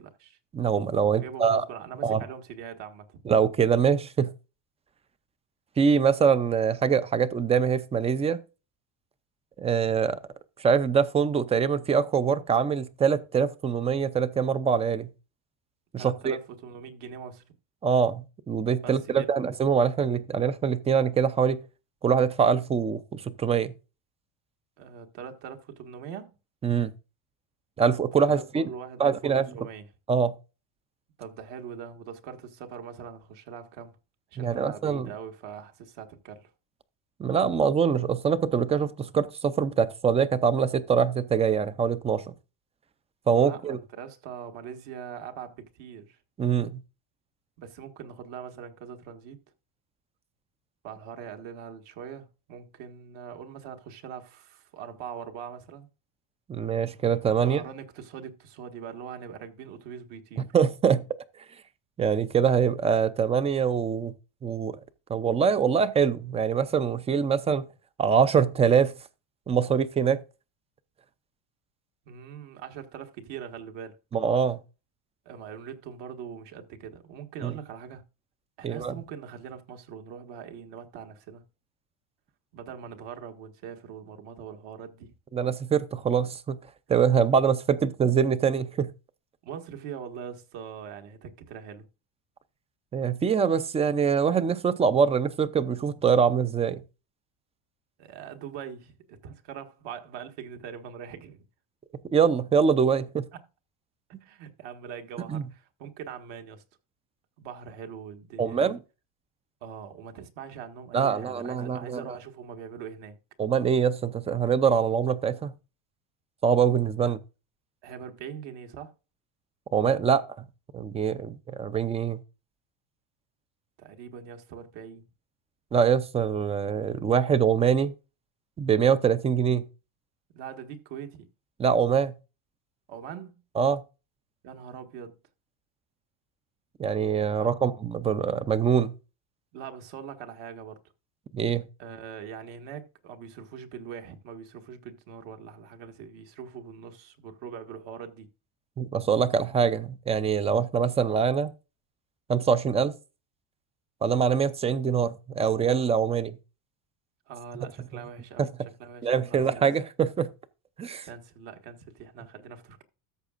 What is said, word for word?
بلاش. لو لو انت جايبهم غصب عني. انا ماسك اه عليهم سيديات عامة. لو كده ماشي. في مثلا حاجة حاجات قدامي اهي في ماليزيا. آه، مش عارف، ده فندق تقريبا فيه اكوا بارك عامل تلاتة آلاف وتمنمية تلات ايام اربع ليالي بشطين. تلات آلاف وتمنمية جنيه مصري اه ودي ال بس تلات آلاف ده كده. هنقسمهم على احنا الاتنين، علينا احنا الاتنين، يعني كده حوالي كل واحد يدفع الف وستمية. آه، تلات آلاف وتمنمية. امم الف كل واحد فينا كل كل واحد واحد فينا الف. ألف وتمنمية. اه طب ده حلو ده. وتذكرة السفر مثلا هتخش لها بكام؟ عشان يعني هي بعيدة مثلا أوي فحاسسها هتتكلف. لا ما اظنش، اصل انا كنت قبل كده شفت تذكرة السفر بتاعت السعودية كانت عاملة ستة رايح ستة جاي، يعني حوالي اتناشر. لا ما فممكن. انت يا اسطى ماليزيا أبعد بكتير. امم بس ممكن ناخد لها مثلا كذا ترانزيت، فالحوار يقللها شوية. ممكن أقول مثلا تخش لها في أربعة وأربعة مثلا. ماشي كده تمانية. طيران اقتصادي اقتصادي بقى، اللي هو هنبقى راكبين أتوبيس بيطير. يعني كده هيبقى تمانية و... و... طب والله والله حلو، يعني مثلا نشيل مثلا عشر تلاف مصاريف هناك. امم عشرة آلاف كتيرة خلي بالك. ما اه معلومتهم برضو مش قد كده. وممكن أقول مم. لك على حاجة. احنا ايه لسه بقى؟ ممكن نخلينا في مصر ونروح بقى ايه نمتع نفسنا، بدل ما نتغرب ونسافر والمرمطة والحوارات دي. ده انا سافرت خلاص. طب بعد ما سافرت بتنزلني تاني؟ مصر فيها والله يا اسطى يعني حتت كتيرة حلو. فيها، بس يعني واحد نفسه يطلع بره، نفسه يركب يشوف الطيارة عاملة ازاي. يا دبي التذكرة ب ألف جنيه تقريبا رايح. يلا يلا دبي. يا عم لا الجو حر. ممكن عمان يا اسطى، بحر حلو والدنيا. عمان. اه وما تسمعش عنهم اي لا حاجة. لا انا لا عايز لا عايز لا اروح لا. اشوف هما بيعملوا ايه هناك. عمان ايه يا اسطى؟ انت هنقدر على العملة بتاعتها؟ صعب قوي بالنسبة لنا. هي ب أربعين جنيه صح؟ عمان لا. دي اربعين جنيه. تقريبا يا اسطى ب أربعين. لا يا اسطى، ال- الواحد عماني ب مية وتلاتين جنيه. لا ده دي الكويتي. لا عمان. عمان. اه يا نهار ابيض. يعني لا رقم ب- مجنون. لا بس اقول لك على حاجة برضو. ايه؟ آه يعني هناك ما بيصرفوش بالواحد، ما بيصرفوش بالدينار ولا على حاجة، بس بيصرفوا بالنص بالربع بالحوارات دي. بس اقول لك على حاجة، يعني لو احنا مثلا معانا خمسة وعشرين الف، فده معناه مية وتسعين دينار او ريال عماني. اه لا شكلها وحش قوي، شكلها وحش لا قوي. مش لا هنا كنسل. حاجة. كنسل لا كنسل دي، احنا خلينا في تركيا.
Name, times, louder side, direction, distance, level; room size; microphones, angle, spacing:
voice 1, 0.0-0.4 1.1-3.2 16.0-17.4 18.8-19.3 24.8-26.4 28.1-29.9 31.2-33.9 34.3-36.5 43.4-46.2 47.6-49.4 50.8-55.9 57.4-60.5 72.0-74.0 75.2-78.0 78.6-81.4 82.5-85.1 89.4-91.9 98.0-101.4 103.3-103.4 104.2-106.6 107.4-108.7 109.6-113.2 117.0-117.1 117.8-118.9 123.8-125.0 130.3-131.3 132.9-133.4 134.4-135.1 137.4-137.5 139.5-140.8 141.8-148.3 157.3-158.5 158.8-159.7 161.1-162.8, right 7 dB, 60° right, 1.7 m, -42 dB
voice 2, 0.5-1.6 2.0-2.2 3.3-4.3 5.8-8.4 9.6-10.2 10.6-15.1 15.9-16.4 17.8-21.6 22.0-23.7 26.6-26.9 27.8-28.6 29.0-29.5 30.1-30.3 34.4-35.1 37.2-42.2 43.3-43.8 46.4-46.8 56.5-57.6 60.5-61.0 62.0-64.1 64.4-64.8 65.1-67.6 68.0-68.9 69.5-70.2 74.1-74.6 77.4-77.6 78.6-78.9 85.3-86.6 86.9-88.9 92.9-96.8 102.1-103.2 105.3-105.4 108.4-108.8 110.9-112.2 113.4-115.5 116.4-117.2 119.7-120.4 120.7-122.2 125.7-127.9 128.6-129.6 131.6-132.1 133.6-133.8 136.8-138.9 141.3-141.7 148.8-151.5 152.3-153.0 154.0-156.4 158.4-158.5 159.0-160.3 160.8-161.1, right 7 dB, 15° right, 0.4 m, -24 dB
13.5 x 7.2 x 2.5 m
cardioid pair, 135°, 48 cm